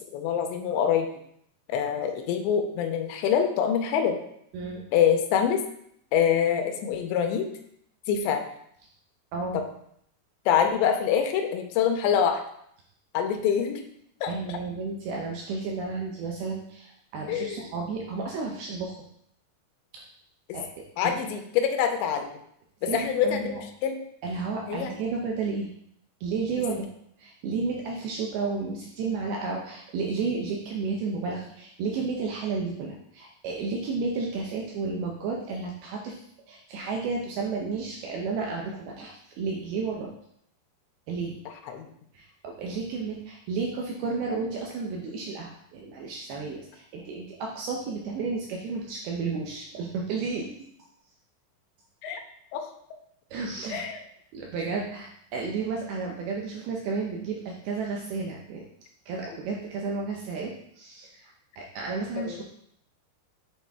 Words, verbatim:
والله العظيم هو قرايبي آه يجيبوا من الحلل طقم الحلل مم. آه ستانلس آه اسمه ايه جرانيت تيفال. اه طب تعالي بقى في الاخر هي بتستخدم حله واحده حلتين. ايوه يا بنتي، انا مشكلتي ان انا عندي مثلا انا بشوف صحابي هم اصلا ما بيعرفوش يطبخوا. آه، عادي دي كده كده هتتعلم، بس احنا سيبك دلوقتي من عندنا الموضوع مشكله اللي هو هي انت جايبه كل ده ليه؟ ليه ليه بس ولا ليه مئة ألف شوكة و60 معلقة؟ ليه ليه ليه الكميات المبالغة؟ ليه كمية الحلل دي كلها؟ إيه، ليه كمية الكاسات والمجات اللي هتتحط في في حاجة تسمى نيش كأننا قاعدين في متحف؟ ليه ليه والله؟ ليه؟ ده حقيقي. ليه كمية ليه كوفي كورنر وانت اصلا ما بتدوقيش القهوة؟ يعني معلش ثواني بس، انت انت اقصاكي بتعملي نسكافيه وما بتشكملهوش ليه؟ بجد ليه مثلا انا بجد بشوف ناس كمان بتجيب كذا غسالة، يعني كذا بجد كذا نوع غسالات. انا مثلا مش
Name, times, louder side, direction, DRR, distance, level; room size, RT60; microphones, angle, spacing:
voice 1, 0.1-1.1 1.7-4.2 4.9-5.6 6.1-7.5 8.1-8.4 9.5-9.6 10.5-12.4 13.1-13.8 14.2-14.6 17.3-17.6 21.0-22.3 22.8-23.6 23.8-24.0 24.7-24.9 41.7-41.9 52.0-52.2 52.5-52.6 53.7-54.0 62.2-62.4, left 8 dB, 85° left, 5 dB, 2.9 m, -25 dB
voice 2, 4.5-4.8 9.3-9.6 14.3-19.0 19.9-20.0 20.5-20.7 21.0-21.1 22.8-23.6 24.2-25.7 26.2-26.9 27.2-36.2 36.5-40.1 41.1-41.4 42.1-50.5 53.3-53.8 54.3-58.6 59.1-62.4, right 4 dB, 80° right, -1 dB, 2.3 m, -32 dB
7.4 x 4.5 x 3.4 m, 0.71 s
omnidirectional pair, 5.2 m